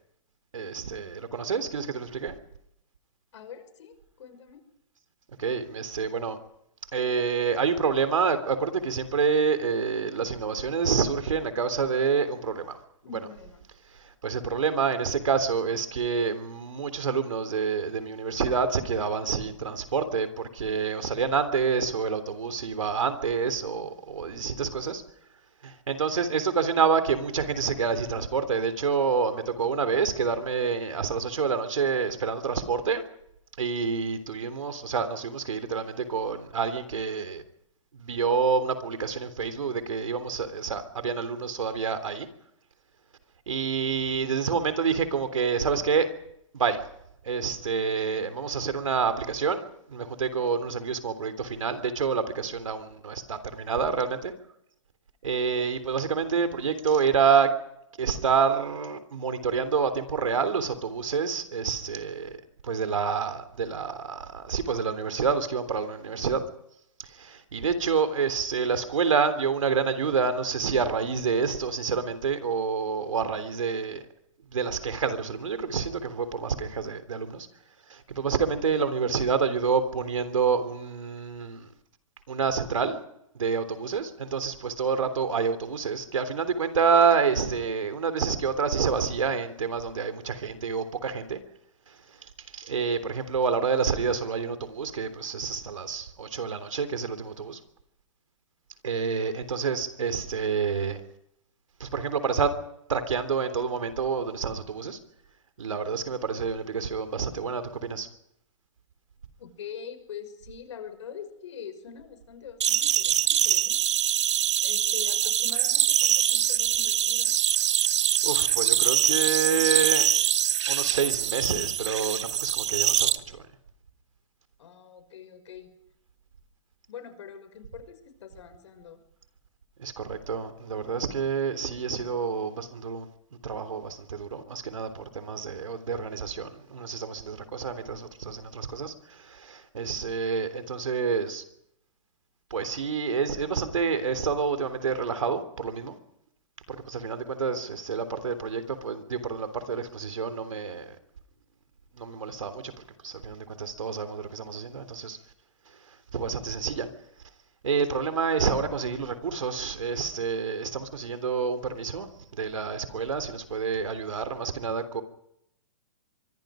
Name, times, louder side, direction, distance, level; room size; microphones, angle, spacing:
voice 1, 0.5-2.4 5.4-6.4 6.9-12.7 14.2-25.0 25.6-33.0 33.6-37.4 37.9-42.3 43.5-46.1 46.5-46.8 47.3-54.3 55.2-57.5 58.0-62.4 62.6-66.4 67.0-74.0 74.5-77.5 77.9-81.7 82.3-83.0 83.4-91.4 92.5-97.6 98.8-101.0 101.8-102.5 102.9-105.0 105.6-108.1 118.2-120.1 120.7-123.4 129.8-133.1 133.4-141.4 142.5-146.0 146.7-151.0 151.9-152.7 153.0-155.2 156.1-156.9 157.6-162.1 162.3-165.0, right 6 dB, 80° right, 3.5 m, -28 dB
voice 2, 3.3-4.6 13.0-13.6 109.4-113.8 114.6-117.3 124.6-125.7 126.9-129.0, left 7 dB, 65° left, 6.0 m, -43 dB
sound 1, 112.6-123.2, right 11 dB, 60° right, 1.2 m, -24 dB
24.5 x 24.0 x 5.1 m
hypercardioid pair, 125°, 17 cm